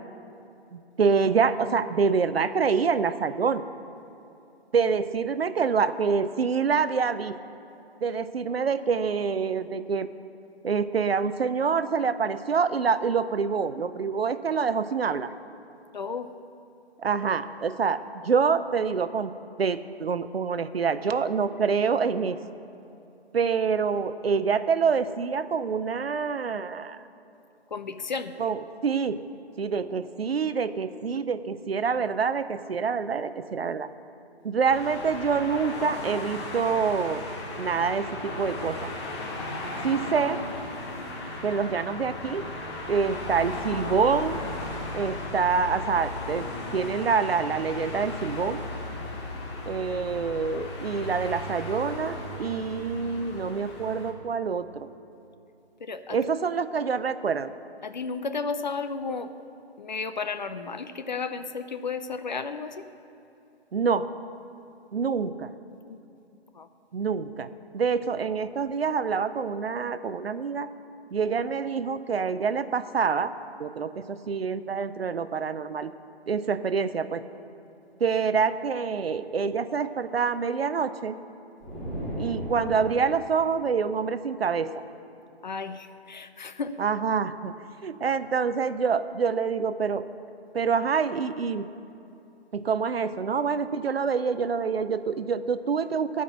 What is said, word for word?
que ella, o sea, de verdad creía en la Sayón, de decirme que, lo, que sí la había visto, de decirme de que, de que este, a un señor se le apareció y, la, y lo privó, lo privó es que lo dejó sin hablar. Oh. Ajá, o sea, yo te digo con, de, con, con honestidad, yo no creo en eso, pero ella te lo decía con una... convicción. Con, sí, sí, de que sí, de que sí, de que sí era verdad, de que sí era verdad y de que sí era verdad. Realmente yo nunca he visto nada de ese tipo de cosas. Sí sé que en los llanos de aquí eh, está el Silbón, está, o sea, eh, tienen la, la, la leyenda del Silbón eh, y la de la Sayona y no me acuerdo cuál otro. Pero esos son los que yo recuerdo. ¿A ti nunca te ha pasado algo como medio paranormal que te haga pensar que puede ser real algo así? No, nunca. Wow. Nunca. De hecho, en estos días hablaba con una, con una amiga y ella me dijo que a ella le pasaba, yo creo que eso sí entra dentro de lo paranormal, en su experiencia, pues, que era que ella se despertaba a medianoche y cuando abría los ojos veía un hombre sin cabeza. Ay. Ajá. Entonces yo, yo le digo, pero, pero ajá, y, y, ¿y cómo es eso? No, bueno, es que yo lo veía, yo lo veía, yo, tu, yo, yo tuve que buscar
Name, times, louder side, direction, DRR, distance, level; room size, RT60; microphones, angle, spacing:
voice 1, 0.7-3.6 4.7-7.4 8.0-10.1 10.6-15.3 17.0-19.3 19.6-22.4 23.3-27.0 28.4-29.2 29.6-33.9 34.4-37.2 37.6-38.9 39.8-40.4 41.4-42.5 42.9-44.4 44.9-46.5 46.7-48.6 49.7-54.9 56.1-57.5 63.7-64.1 64.9-65.5 66.9-70.7 71.1-73.3 73.6-75.9 76.3-77.2 78.0-81.2 82.2-84.7 86.8-87.5 87.8-90.0 90.5-91.7 92.5-96.2, right 5 dB, 65° right, 13 dB, 0.6 m, -26 dB
voice 2, 15.9-16.3 27.7-28.3 55.8-56.2 57.8-59.3 59.8-62.8 65.9-66.0 66.5-66.7 85.4-86.8, left 4 dB, 45° left, 10 dB, 0.5 m, -33 dB
sound 1, 34.7-54.1, left 2 dB, 25° left, 1.1 m, -36 dB
sound 2, 81.6-83.2, equal, 5° left, 2.6 m, -35 dB
13.5 x 5.2 x 7.9 m, 2.8 s
figure-of-eight pair, 140°, 32 cm